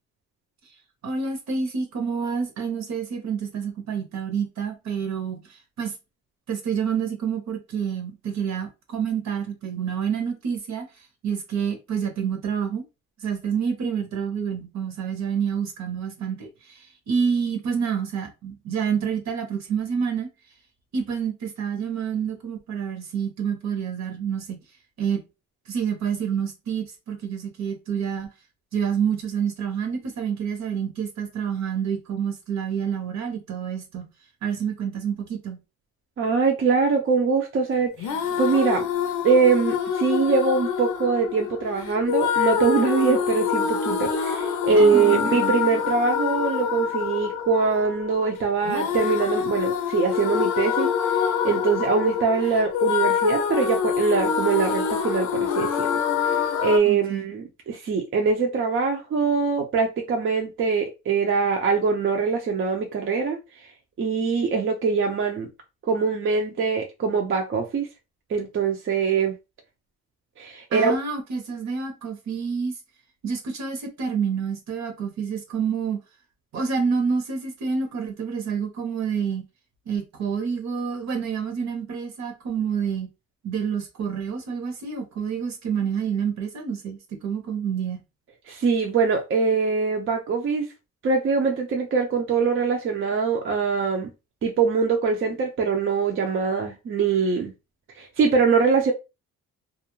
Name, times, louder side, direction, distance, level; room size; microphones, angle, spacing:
voice 1, 1.0-5.9 6.5-10.9 11.2-12.8 13.2-20.3 20.9-24.6 25.0-25.2 25.7-28.3 28.7-34.1 34.4-35.6 44.7-45.5 56.8-57.2 70.7-72.8 73.2-76.0 76.5-79.4 79.9-83.1 83.4-88.0, right 7 dB, 65° right, 0.9 m, -28 dB
voice 2, 36.2-38.9 39.2-50.9 51.4-55.9 56.2-63.4 64.0-65.5 65.9-67.9 68.3-69.3 70.4-71.0 88.5-90.7 91.0-94.1 94.4-97.5 98.0-98.9, right 5 dB, 45° right, 0.6 m, -23 dB
sound 1, 38.0-56.8, left 7 dB, 90° left, 0.5 m, -26 dB
2.4 x 2.0 x 3.0 m
cardioid pair, 90°, 30 cm